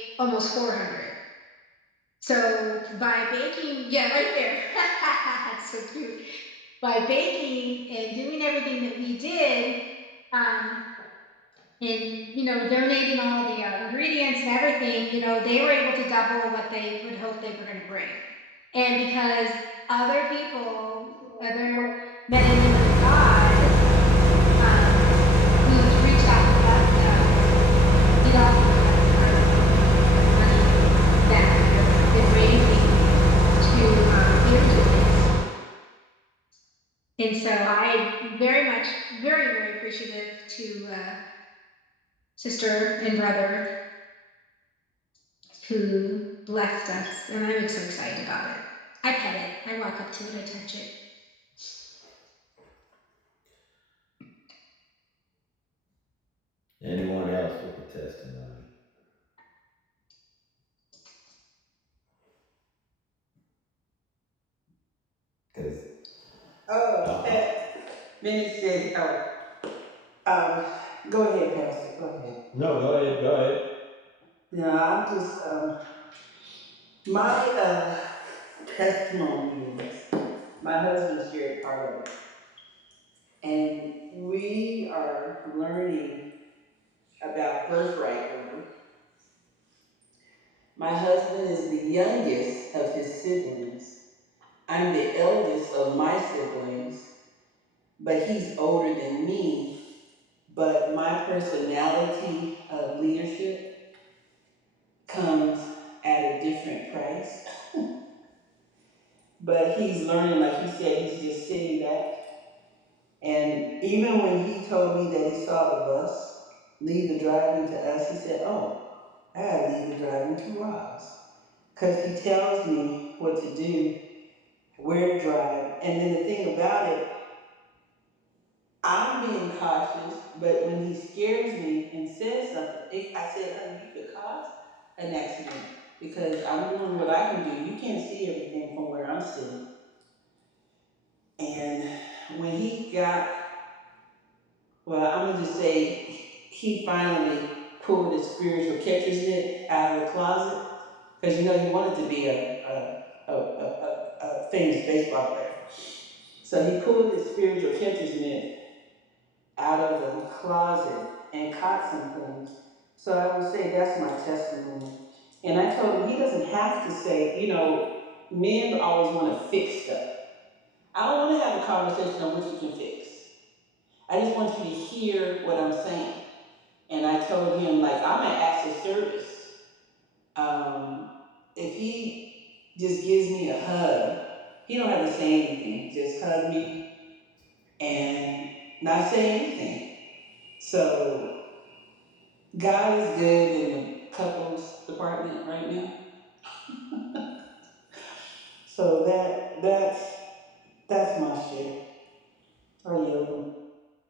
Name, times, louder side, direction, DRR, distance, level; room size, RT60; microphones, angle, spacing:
voice 1, 0.2-1.1 2.2-6.4 6.8-9.7 10.3-11.1 11.8-18.2 18.7-19.5 19.9-21.1 21.4-23.8 24.6-25.1 25.7-27.4 28.2-30.7 31.2-33.1 33.6-35.2 37.2-41.2 42.4-43.8 45.6-46.2 46.5-48.6 49.0-50.8 51.6-51.7, left 1 dB, 25° left, -3 dB, 0.5 m, -26 dB
sound 1, 22.3-35.4, equal, 10° right, 0.8 m, -18 dB
voice 2, 56.8-58.6 65.5-65.7 67.0-67.4 72.5-73.6, equal, 45° left, -5 dB, 0.8 m, -28 dB
voice 3, 66.7-67.5 67.8-68.0 68.2-69.2 70.3-72.3 74.5-76.7 77.0-80.2 80.6-82.0 83.4-86.2 87.2-88.6 90.8-93.7 94.7-97.0 98.0-99.8 100.5-103.6 105.1-107.9 109.4-112.4 113.2-116.3 116.8-119.0 119.3-121.1 121.8-123.9 124.8-127.3 128.8-134.4 135.0-135.6 136.0-139.6 141.4-143.7 144.9-150.8 151.2-152.9 153.3-158.5 159.6-162.5 163.0-164.9 165.4-167.9 168.3-170.1 170.9-173.2 174.1-176.2 176.9-179.5 180.4-181.1 181.6-182.4 182.8-184.4 184.7-186.8 187.8-191.8 192.5-195.9 196.4-197.3 197.9-200.3 200.9-201.8 202.8-203.4, right 2 dB, 70° right, -4 dB, 0.7 m, -27 dB
2.4 x 2.0 x 2.8 m, 1.3 s
cardioid pair, 90°, 20 cm